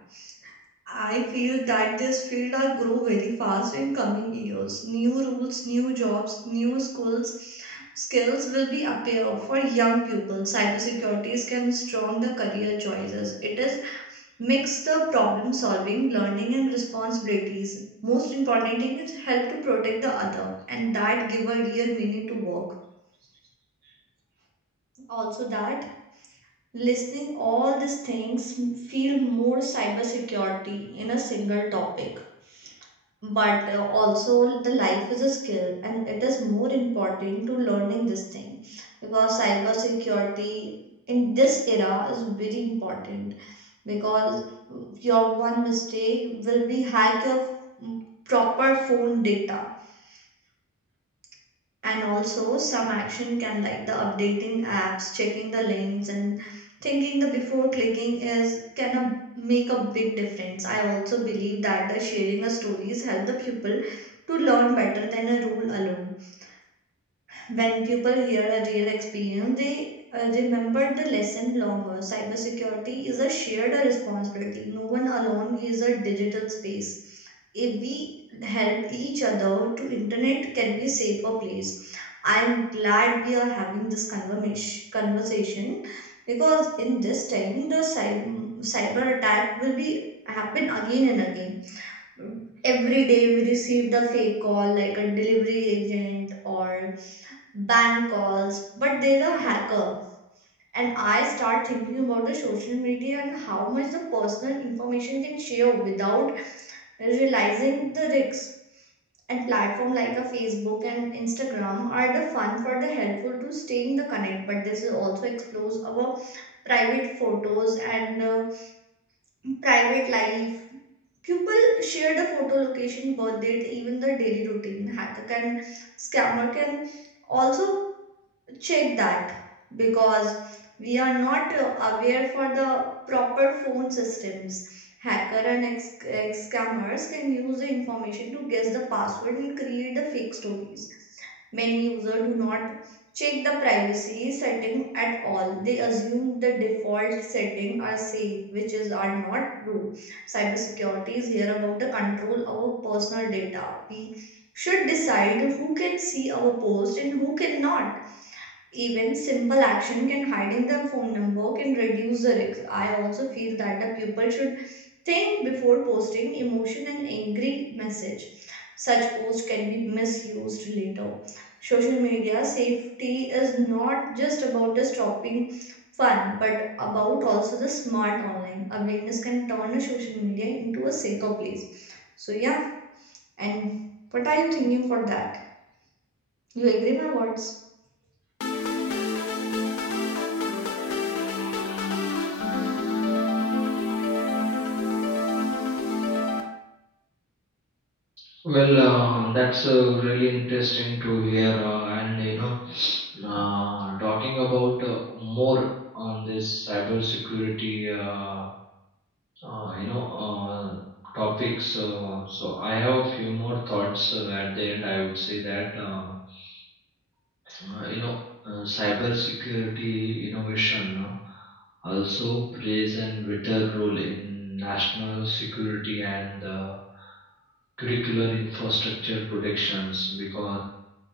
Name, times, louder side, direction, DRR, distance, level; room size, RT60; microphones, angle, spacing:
voice 1, 0.1-0.5 0.9-22.6 25.1-25.8 26.7-32.1 32.6-32.7 33.2-40.7 41.1-43.5 43.8-44.4 44.7-47.5 47.8-48.0 48.3-49.7 51.8-66.1 67.3-69.8 70.1-90.0 90.3-99.9 100.7-108.5 109.3-118.7 119.4-120.5 121.2-127.0 127.3-127.8 128.6-129.4 129.7-140.8 141.1-142.6 143.2-154.3 154.5-157.9 158.2-182.6 183.4-183.7 184.1-185.2 186.5-187.5, right 2 dB, 45° right, -1 dB, 0.7 m, -25 dB
sound 1, 188.4-196.4, left 3 dB, 70° left, 0.4 m, -27 dB
voice 2, 198.4-205.6 205.9-208.5 209.4-210.8 211.1-216.6 217.4-218.1 218.4-221.6 221.8-227.1 227.8-230.6, equal, 10° right, -13 dB, 1.3 m, -26 dB
4.0 x 2.2 x 2.5 m, 0.87 s
head